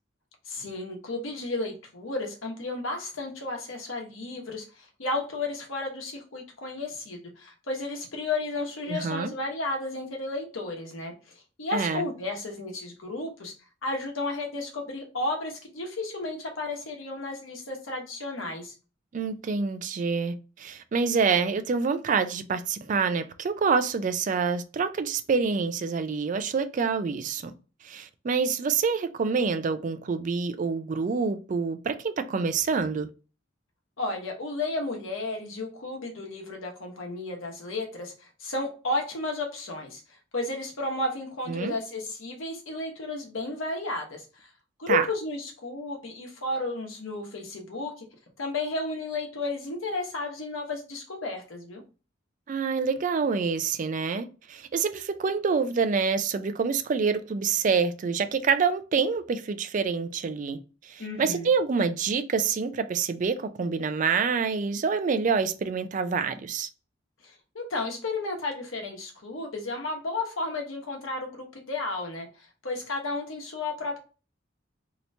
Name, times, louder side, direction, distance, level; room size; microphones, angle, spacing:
voice 1, 0.4-13.5 13.8-18.7 34.0-44.5 44.8-48.0 48.4-51.8 61.0-61.5 67.2-74.0, left 2 dB, 85° left, 1.0 m, -33 dB
voice 2, 8.9-9.3 11.7-12.1 19.1-27.5 27.8-33.1 41.5-41.8 44.9-45.1 52.5-66.7, right 5 dB, 40° right, 0.3 m, -27 dB
2.9 x 2.7 x 3.2 m
head